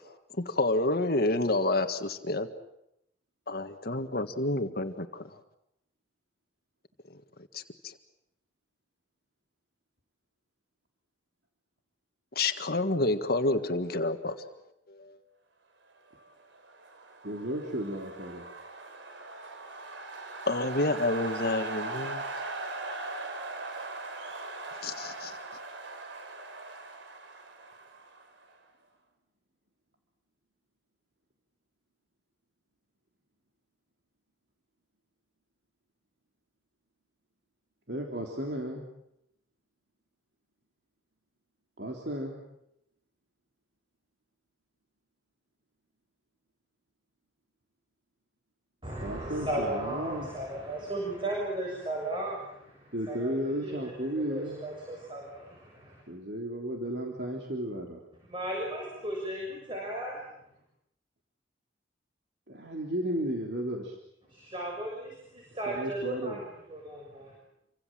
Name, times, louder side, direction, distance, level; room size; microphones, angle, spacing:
voice 1, 0.4-2.5 3.5-5.2 7.5-7.9 12.3-14.4 14.9-15.2 20.5-22.2 24.8-25.3, left 2 dB, 55° left, 1.8 m, -29 dB
sound 1, 16.5-28.5, right 2 dB, 80° right, 3.6 m, -40 dB
voice 2, 17.2-18.5 37.9-38.8 41.8-42.4 49.0-50.3 52.9-54.6 56.1-58.0 62.5-64.0 65.7-66.4, equal, 60° right, 3.5 m, -34 dB
voice 3, 48.8-56.0 58.3-60.2 64.3-67.3, right 1 dB, 25° right, 6.9 m, -36 dB
28.5 x 25.0 x 7.7 m
head